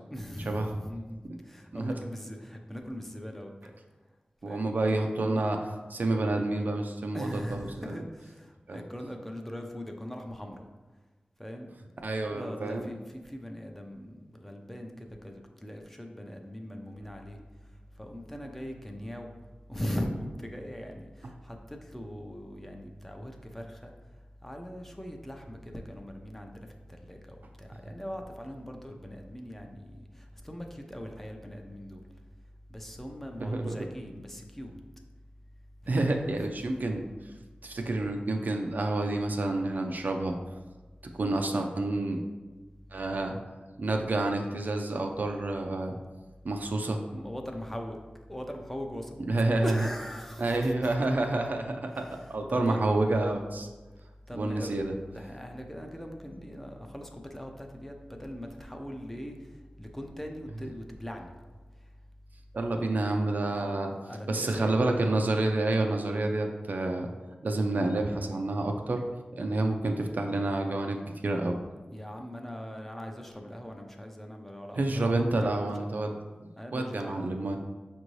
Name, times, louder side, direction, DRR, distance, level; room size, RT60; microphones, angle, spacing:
voice 1, 0.1-3.5 4.5-4.8 7.1-10.6 11.4-11.7 12.3-15.4 15.6-17.4 18.0-19.3 19.7-23.9 24.4-26.5 26.9-32.0 32.7-34.7 35.8-36.2 47.1-48.0 48.3-49.2 49.6-50.9 51.9-52.9 54.3-54.8 55.1-59.4 59.8-61.3 63.6-64.8 71.9-75.7 76.6-77.2, equal, 10° left, 3 dB, 0.5 m, -40 dB
voice 2, 4.4-8.0 8.7-8.8 12.0-12.9 21.2-21.3 33.4-33.8 35.9-37.0 37.6-40.4 41.1-42.2 42.9-43.4 43.8-46.0 46.4-47.0 49.2-49.7 50.4-53.7 54.3-54.9 62.5-63.9 64.3-67.1 67.4-69.0 69.3-71.0 71.2-71.6 74.7-77.6, right 2 dB, 65° right, 3 dB, 0.4 m, -29 dB
5.3 x 2.6 x 3.1 m, 1.3 s
wide cardioid pair, 70°, 3 cm